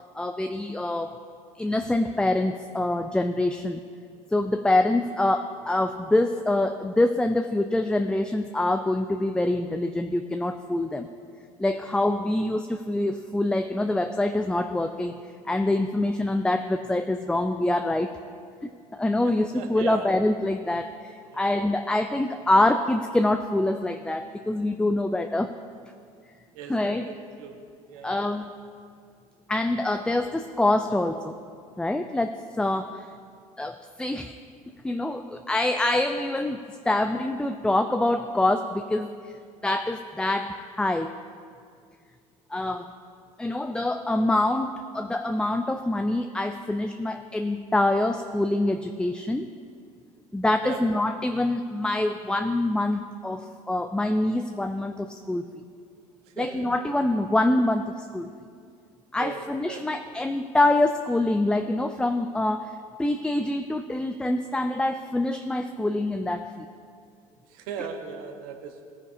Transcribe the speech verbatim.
a very uh, innocent parents uh, generation. So the parents uh, of this uh, this and the future generations are going to be very intelligent. You cannot fool them. Like how we used to fool, fool like you know the website is not working and the information on that website is wrong. We are right. I know we used to fool our parents like that. And I think our kids cannot fool us like that because we do know better, Yes, right? true. Yeah. Um, and uh, there's this cost also, right? Let's uh, uh, see, you know, I, I am even stammering to talk about cost because that is that high. Uh, you know, the amount, uh, the amount of money I finished my entire schooling education, that is not even my one month of uh, my niece one month of school fee, like not even one month of school fee. I finished my entire schooling, like you know, from uh, pre K G to till tenth standard. I finished my schooling in that fee. Yeah, yeah, that is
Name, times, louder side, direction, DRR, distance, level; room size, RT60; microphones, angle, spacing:
voice 1, 0.1-1.2 1.6-3.8 4.3-11.1 11.6-15.2 15.4-18.1 18.9-25.5 26.7-27.1 28.0-28.5 29.5-31.3 31.8-33.1 33.6-34.4 34.8-36.6 36.8-39.3 39.6-41.1 42.5-42.9 43.4-49.5 50.3-55.4 56.4-58.3 59.1-66.7 67.8-67.9, left 2 dB, 5° left, 7 dB, 0.3 m, -25 dB
voice 2, 19.2-20.2 21.3-21.6 26.5-27.6 27.9-28.3 50.6-50.8 56.4-56.7 59.2-59.8 67.5-68.8, right 7 dB, 70° right, 5 dB, 1.1 m, -38 dB
16.0 x 9.5 x 2.7 m, 2.2 s
hypercardioid pair, 70°, 19 cm